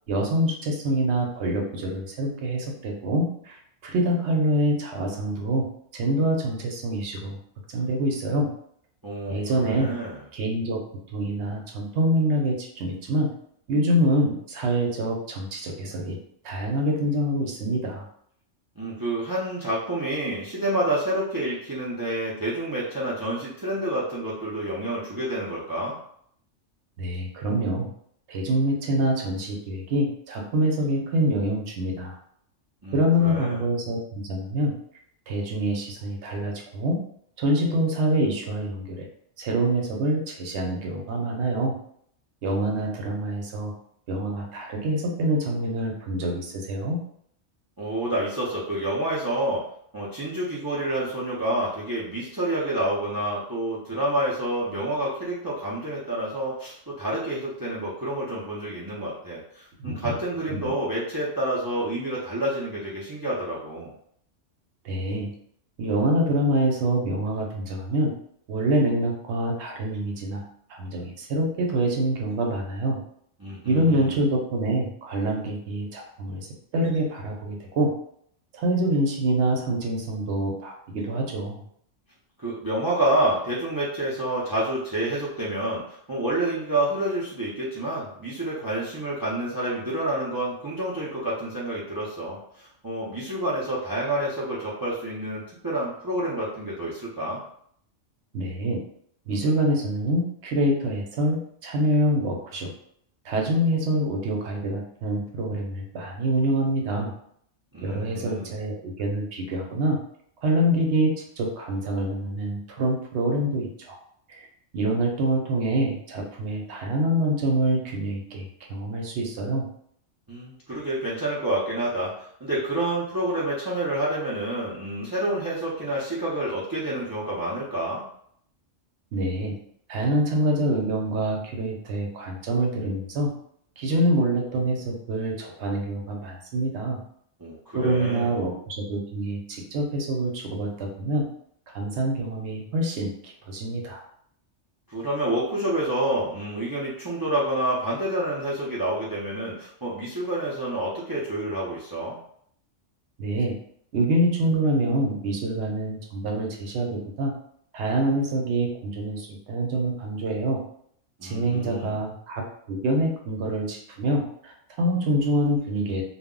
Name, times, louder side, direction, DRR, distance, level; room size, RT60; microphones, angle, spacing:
voice 1, 0.1-5.7 5.9-7.4 7.7-8.5 9.3-9.9 10.3-10.8 11.1-13.3 13.7-16.2 16.4-18.0 27.0-27.9 28.3-32.2 32.9-34.7 35.3-37.0 37.4-39.1 39.4-41.7 42.4-43.7 44.1-47.0 59.8-60.1 60.5-60.7 64.8-65.3 65.8-68.1 68.5-70.4 70.7-73.0 73.6-76.5 76.7-77.9 78.5-81.6 98.3-98.8 99.3-102.7 103.2-107.1 107.8-110.0 110.4-114.0 114.3-114.5 114.7-119.7 129.1-129.5 129.9-133.3 133.8-137.0 137.7-141.3 141.7-144.0 153.2-153.6 153.9-157.3 157.7-160.6 161.2-162.4 162.7-166.0, right 1 dB, 70° right, 1 dB, 0.9 m, -25 dB
voice 2, 9.0-10.2 18.8-26.0 32.8-33.6 47.8-49.6 49.9-63.9 73.4-74.2 82.4-97.4 107.7-108.6 120.3-128.0 137.4-138.3 144.9-152.2 161.2-162.0, right 1 dB, 35° right, -6 dB, 0.3 m, -28 dB
2.3 x 2.0 x 3.6 m, 0.66 s
omnidirectional pair, 1.3 m